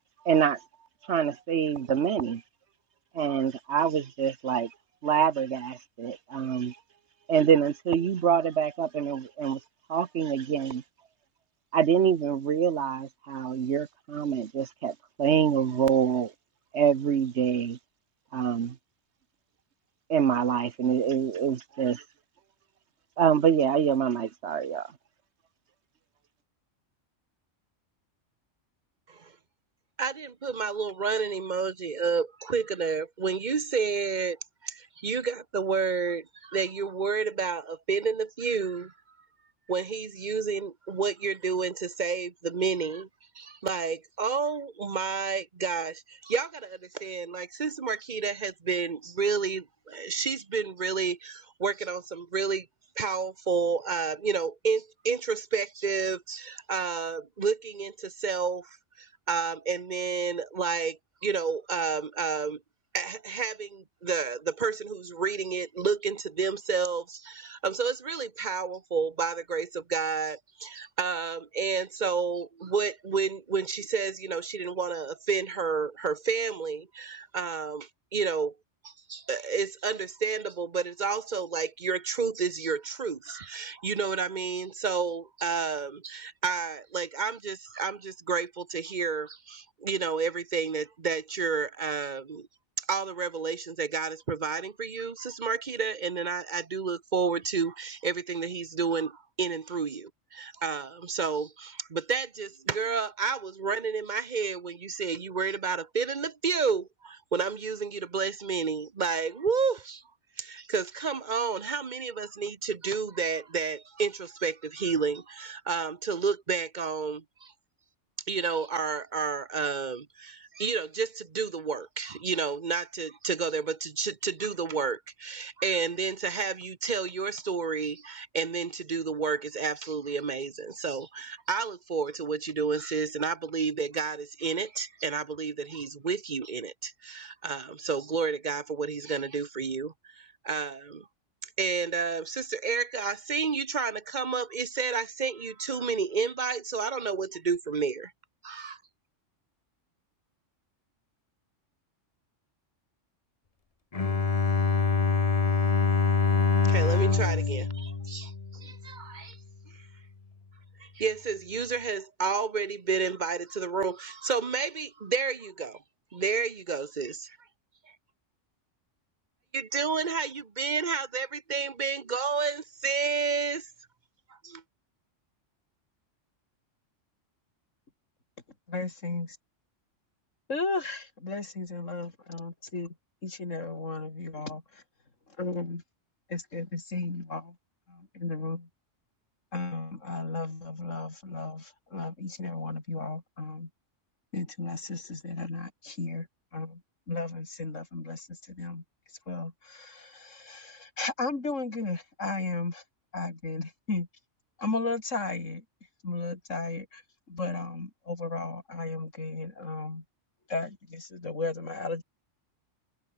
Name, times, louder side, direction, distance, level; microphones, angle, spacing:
voice 1, 0.2-0.6 1.1-2.4 3.1-4.7 5.0-6.8 7.3-9.6 9.9-10.8 11.7-16.3 16.7-17.8 18.3-18.8 20.1-22.0 23.2-24.9, right 8 dB, 65° right, 1.3 m, -25 dB
voice 2, 30.0-38.9 39.7-43.1 43.4-52.7 53.0-58.7 59.0-62.6 62.9-78.5 78.8-92.5 92.8-110.0 110.4-117.5 118.3-141.1 141.6-148.1 148.4-148.8 156.7-159.4 160.8-165.8 166.1-167.4 169.5-173.7 174.4-174.6, right 5 dB, 40° right, 1.2 m, -30 dB
Bowed string instrument, 153.9-158.9, left 4 dB, 30° left, 1.1 m, -25 dB
voice 3, 178.7-179.4 180.5-182.9 183.2-184.8 185.4-185.8 186.3-187.6 187.9-188.7 189.5-193.7 194.3-196.3 196.5-196.8 197.1-198.8 199.3-202.8 203.1-204.1 204.6-205.6 206.0-207.0 207.3-210.0 210.5-212.0, left 3 dB, 85° left, 3.8 m, -34 dB
omnidirectional pair, 1.3 m